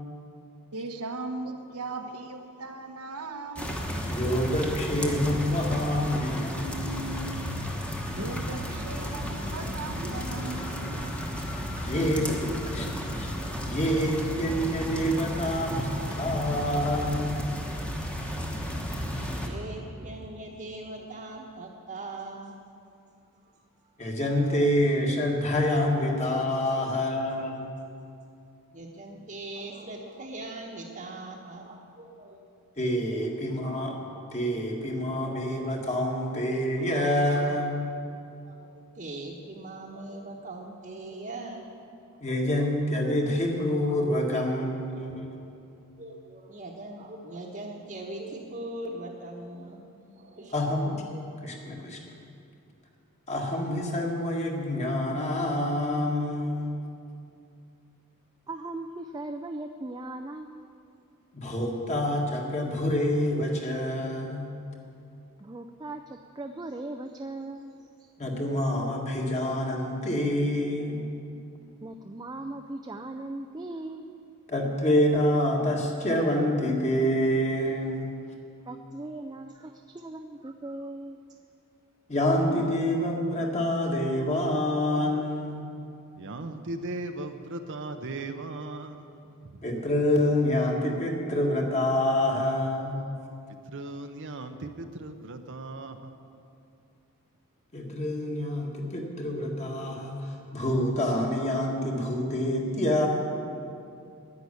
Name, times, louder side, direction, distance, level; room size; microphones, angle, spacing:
voice 1, 0.7-3.8 8.1-11.3 11.6-11.7, right 3 dB, 80° right, 1.2 m, -38 dB
sound 1, 3.6-19.5, equal, 5° left, 1.2 m, -33 dB
voice 2, 4.1-7.6 11.8-13.3 13.6-17.5 24.0-27.7 32.8-34.0 34.3-37.8 42.2-45.3 50.5-50.9 51.4-52.0 53.3-56.7 61.3-64.5 68.2-71.2 74.5-78.1 82.1-85.6 89.6-93.0 97.7-103.1, left 1 dB, 30° left, 1.8 m, -27 dB
voice 3, 19.0-22.6 23.3-24.1 28.7-32.6 33.1-33.5 35.0-35.4 36.0-36.3 38.4-41.7 42.1-42.5 43.0-43.2 44.1-45.4 46.0-50.5 51.1-51.7, right 2 dB, 35° right, 1.2 m, -41 dB
voice 4, 58.5-60.7 65.4-68.1 71.8-74.1 78.7-81.2, right 2 dB, 20° right, 0.4 m, -39 dB
voice 5, 86.2-89.7 93.6-96.2, right 2 dB, 55° right, 0.8 m, -38 dB
10.5 x 10.5 x 8.4 m
head